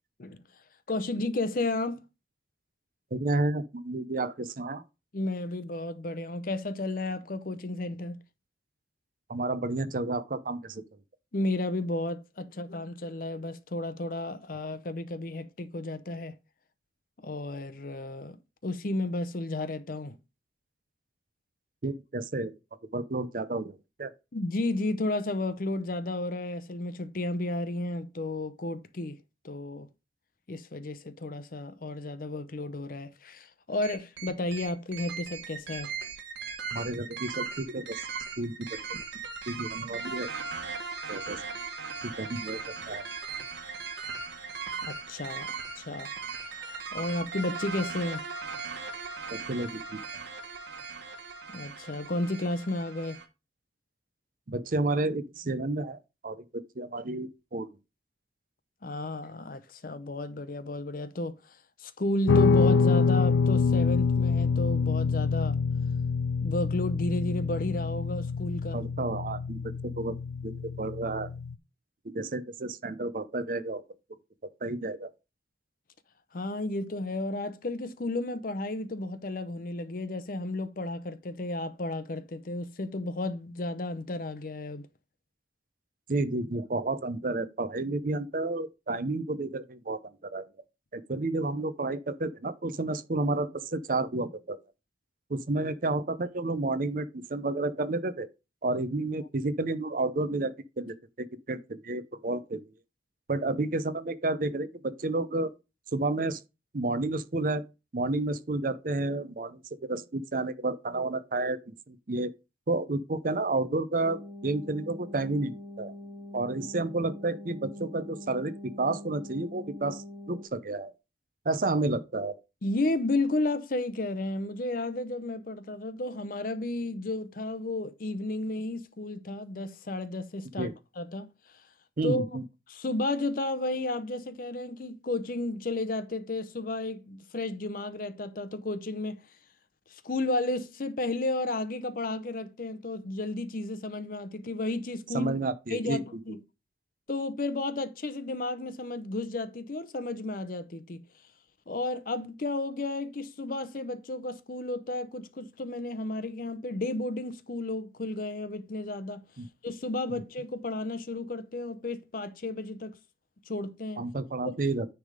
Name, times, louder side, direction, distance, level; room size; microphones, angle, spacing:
voice 1, 0.9-2.0 5.1-8.2 11.3-16.3 17.2-20.2 24.3-29.2 29.4-29.9 30.5-35.9 44.8-48.2 51.5-53.2 58.8-61.3 61.8-65.6 66.4-68.8 76.3-84.9 122.6-130.7 131.0-131.3 132.0-132.3 132.7-139.2 139.9-145.3 145.7-146.4 147.1-151.0 151.7-159.2 159.6-162.9 163.5-164.0 164.4-164.6, left 2 dB, 50° left, 0.7 m, -33 dB
voice 2, 3.1-4.8 9.3-10.8 21.8-22.5 22.9-24.1 36.7-38.1 38.4-38.5 38.9-39.0 39.5-40.3 41.1-41.4 42.0-43.0 49.3-50.0 54.5-56.0 56.2-57.7 68.7-70.1 70.4-71.3 72.1-73.8 74.6-75.1 86.1-90.4 90.9-94.6 95.3-98.3 98.6-102.6 103.3-105.5 105.9-106.4 106.7-107.6 107.9-112.3 112.7-115.9 116.3-120.9 121.4-122.4 130.6-130.7 132.0-132.4 145.1-146.0 159.4-159.5 160.1-160.2 164.0-164.9, right 2 dB, 50° right, 0.6 m, -31 dB
sound 1, 33.8-53.2, right 5 dB, 80° right, 1.3 m, -38 dB
Guitar, 62.3-71.6, left 5 dB, 85° left, 0.4 m, -26 dB
sound 2, 114.0-120.4, left 1 dB, 25° right, 1.9 m, -44 dB
9.9 x 3.5 x 5.0 m
head